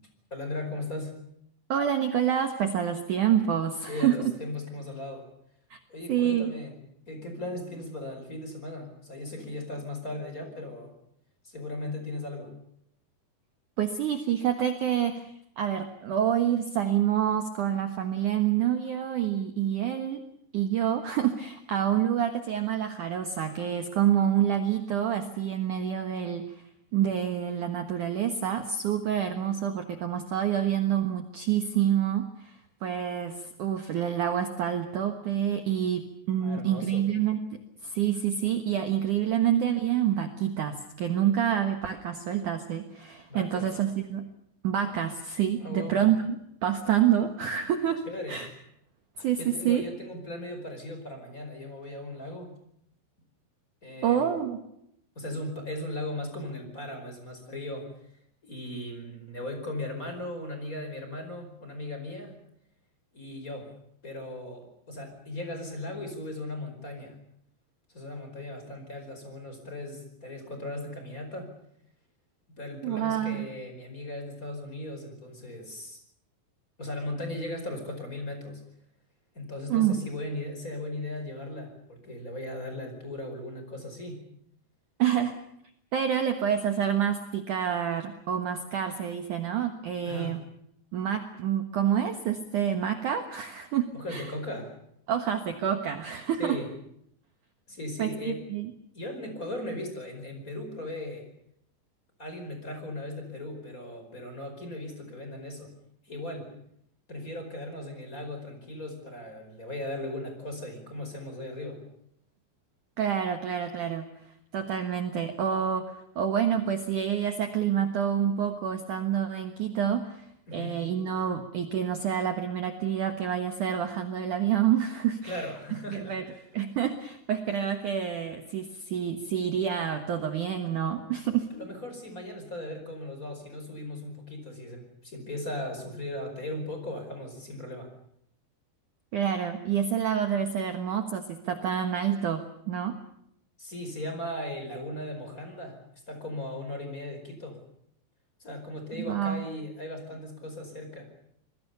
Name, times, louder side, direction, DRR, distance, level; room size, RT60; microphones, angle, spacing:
voice 1, 0.3-1.2 3.9-5.3 5.9-6.8 7.1-10.9 11.4-12.5 36.4-37.1 43.3-43.7 45.6-46.0 48.1-48.4 49.4-52.5 53.8-54.3 55.1-57.9 58.4-62.3 63.1-63.7 64.0-67.2 67.9-71.5 72.5-76.0 76.8-78.6 79.3-84.2 90.0-90.4 93.9-94.7 96.4-96.7 97.7-98.4 98.9-101.3 102.2-105.7 106.0-106.5 107.1-111.8 120.5-120.8 125.2-126.4 131.5-137.9 143.6-145.8 146.1-147.6 148.4-151.1, left 1 dB, 20° left, 5 dB, 5.0 m, -37 dB
voice 2, 1.7-4.3 5.7-5.8 6.1-6.5 13.8-20.2 20.5-26.6 26.9-44.3 44.6-46.4 46.6-48.5 49.2-49.9 54.0-54.6 72.8-73.5 79.7-80.0 85.0-85.3 85.9-90.4 90.9-94.3 95.1-96.6 98.0-98.7 113.0-114.1 114.5-120.2 120.5-125.5 125.9-126.2 126.5-131.5 139.1-143.0 149.0-149.4, right 9 dB, 60° right, 6 dB, 2.3 m, -27 dB
27.5 x 21.0 x 6.9 m, 0.73 s
omnidirectional pair, 5.1 m